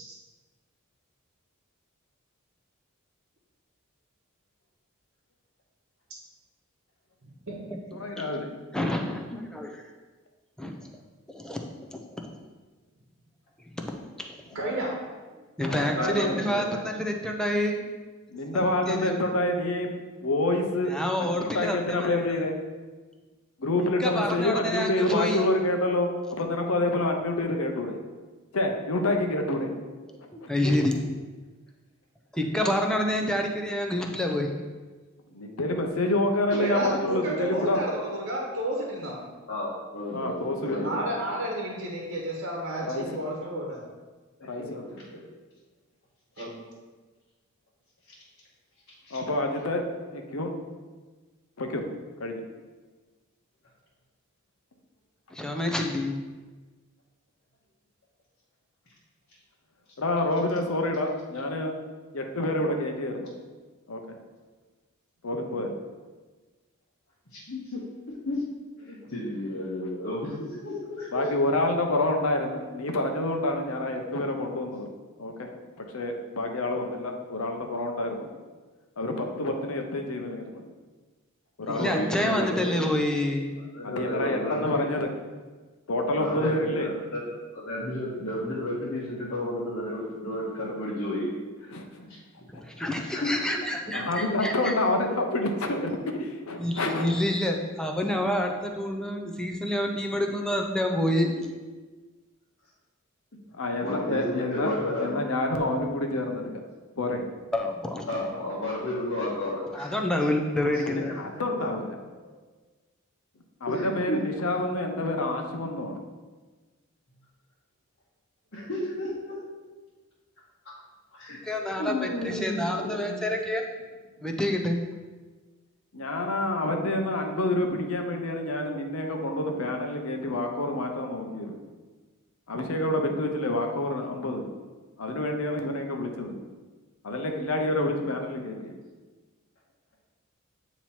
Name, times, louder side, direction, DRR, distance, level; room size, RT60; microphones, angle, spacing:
voice 1, 7.9-8.5 14.5-14.8 15.6-16.8 18.3-19.9 20.2-20.9 21.2-22.6 23.6-28.0 28.5-29.7 30.4-30.5 35.3-37.8 40.1-40.9 42.8-43.2 44.4-44.6 49.1-49.8 50.1-50.5 51.6-51.9 52.2-52.4 60.0-61.7 62.1-63.3 63.9-64.2 65.2-65.7 71.1-74.9 75.2-75.5 75.9-78.3 79.0-80.6 81.6-82.2 82.6-82.7 83.8-85.1 85.9-86.9 91.7-92.0 93.9-97.1 101.1-101.3 103.5-104.7 105.0-106.5 107.0-107.2 110.9-111.9 113.6-116.0 125.9-131.6 132.5-134.4 135.0-136.4 137.0-138.7, left 1 dB, 75° left, 4 dB, 0.8 m, -28 dB
voice 2, 8.7-9.8 10.6-10.7 11.3-11.7 11.9-12.0 13.8-14.3 15.6-17.8 18.5-19.2 20.9-22.3 24.0-25.4 30.3-31.0 32.3-34.5 55.3-56.2 81.7-83.6 92.5-94.7 96.6-101.5 107.5-108.1 109.7-111.1 121.5-123.6 124.2-124.8, left 1 dB, 5° left, 2 dB, 0.5 m, -28 dB
voice 3, 14.5-15.0 16.0-16.4 36.6-39.2 40.8-43.8 46.4-46.5, right 1 dB, 55° right, -2 dB, 1.1 m, -31 dB
voice 4, 39.5-41.0 44.4-45.2 46.4-46.5 49.0-49.2 67.3-68.4 68.8-71.3 81.7-82.5 83.6-84.9 86.1-87.2 87.5-91.3 91.6-91.7 92.1-92.2 92.9-93.5 103.7-105.2 108.1-109.9 111.6-111.7 113.7-114.2 118.5-119.4 121.1-121.4 121.8-123.2, left 1 dB, 55° left, -8 dB, 1.2 m, -32 dB
8.6 x 3.0 x 4.3 m, 1.3 s
head